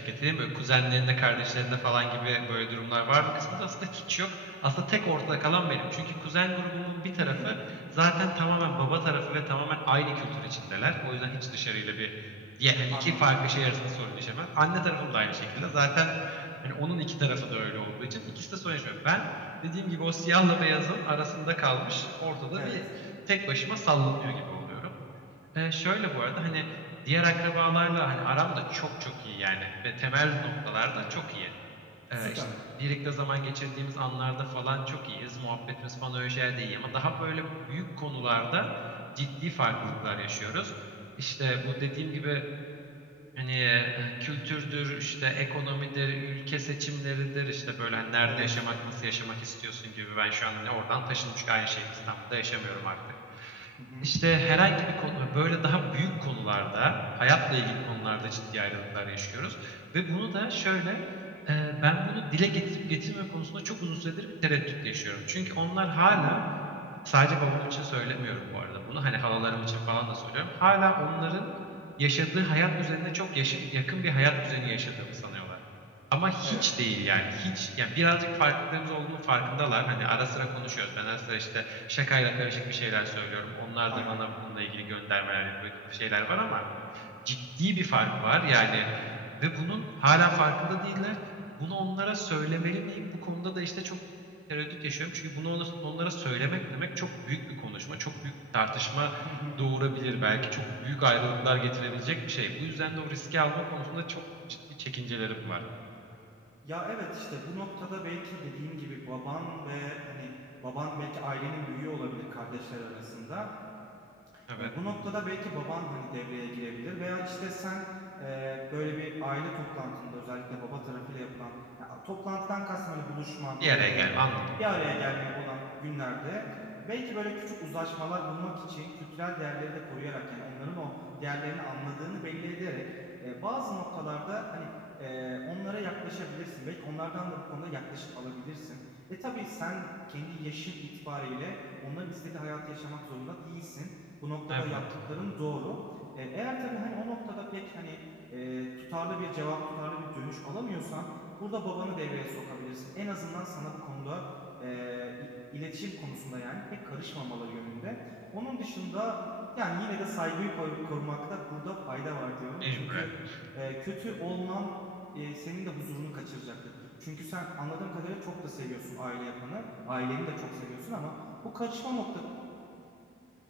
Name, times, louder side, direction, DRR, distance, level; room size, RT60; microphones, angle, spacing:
voice 1, 0.0-12.3 12.6-19.3 19.6-22.8 23.3-24.9 25.5-26.8 27.0-31.5 32.1-32.4 32.8-40.7 41.2-42.4 43.4-53.0 53.3-61.0 61.4-66.4 67.0-71.5 72.0-75.6 76.1-86.6 86.9-91.2 91.6-94.0 94.5-104.2 104.5-105.6 114.5-114.7 123.6-124.6 144.5-144.8 162.6-163.4, right 3 dB, 90° right, 6 dB, 0.9 m, -29 dB
voice 2, 7.2-7.5 12.9-13.2 22.5-22.8 32.1-32.5 39.7-39.9 48.3-48.5 53.8-54.1 66.1-66.3 76.4-76.7 83.9-84.2 99.2-99.6 106.6-113.5 114.3-121.5 121.8-124.0 124.6-130.9 131.2-132.8 133.2-134.7 135.0-138.8 139.1-141.6 141.8-143.9 144.2-144.8 145.1-145.8 146.1-148.0 148.3-151.1 151.4-154.2 154.6-155.3 155.5-159.2 159.6-163.1 163.5-164.7 165.1-171.1 171.4-172.2, equal, 20° right, -4 dB, 1.0 m, -38 dB
19.0 x 14.0 x 2.7 m, 2.8 s
head